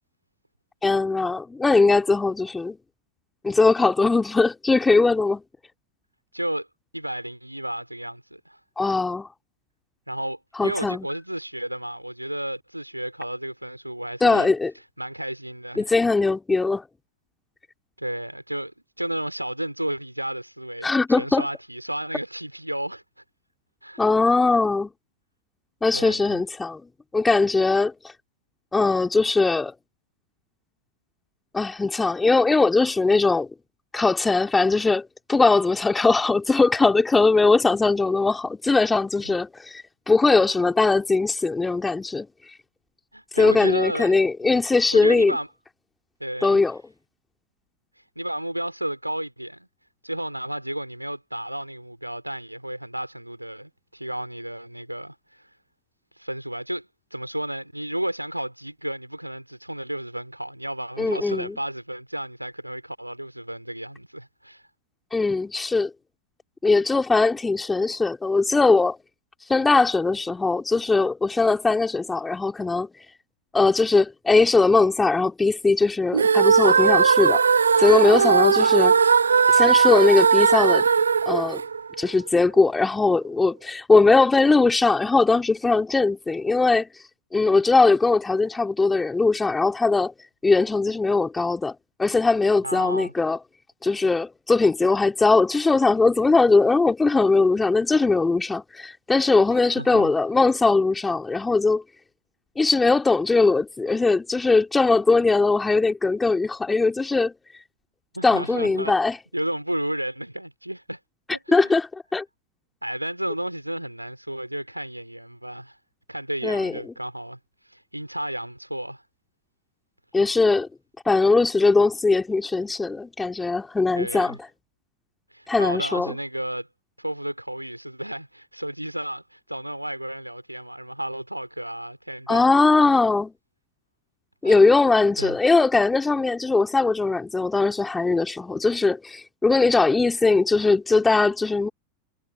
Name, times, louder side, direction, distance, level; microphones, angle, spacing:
voice 1, 0.8-2.8 3.4-5.4 8.8-9.3 10.6-11.0 14.2-14.7 15.8-16.8 20.8-21.4 24.0-24.9 25.8-26.8 27.1-27.9 28.7-29.7 31.5-33.5 33.9-42.3 43.3-45.3 46.4-46.8 61.0-61.5 65.1-65.9 66.6-69.0 69.5-72.9 73.5-77.4 77.8-78.9 79.5-80.9 81.2-81.6 82.0-86.9 87.3-90.1 90.4-91.7 92.0-93.4 93.8-101.8 102.6-107.3 108.2-109.2 111.5-111.9 112.1-112.2 116.4-116.8 120.1-120.7 121.0-124.4 125.5-126.1 132.3-133.3 134.4-141.7, left 3 dB, 10° left, 3.0 m, -20 dB
voice 2, 6.3-6.7 6.9-8.6 10.1-14.5 15.0-15.9 18.0-23.0 23.8-24.0 25.9-26.4 39.2-39.3 43.1-44.2 44.9-45.5 46.2-46.6 48.1-49.7 50.0-55.5 56.2-64.6 92.6-93.1 99.6-100.1 108.1-108.9 109.3-111.0 111.3-111.7 112.8-115.8 116.1-117.4 117.6-119.0 123.9-124.4 125.3-126.7 127.0-133.0 134.4-134.7 135.2-135.4, right 1 dB, 90° right, 3.3 m, -32 dB
sound 1, 76.1-82.3, right 6 dB, 75° right, 0.3 m, -18 dB
figure-of-eight pair, 90°, 0 cm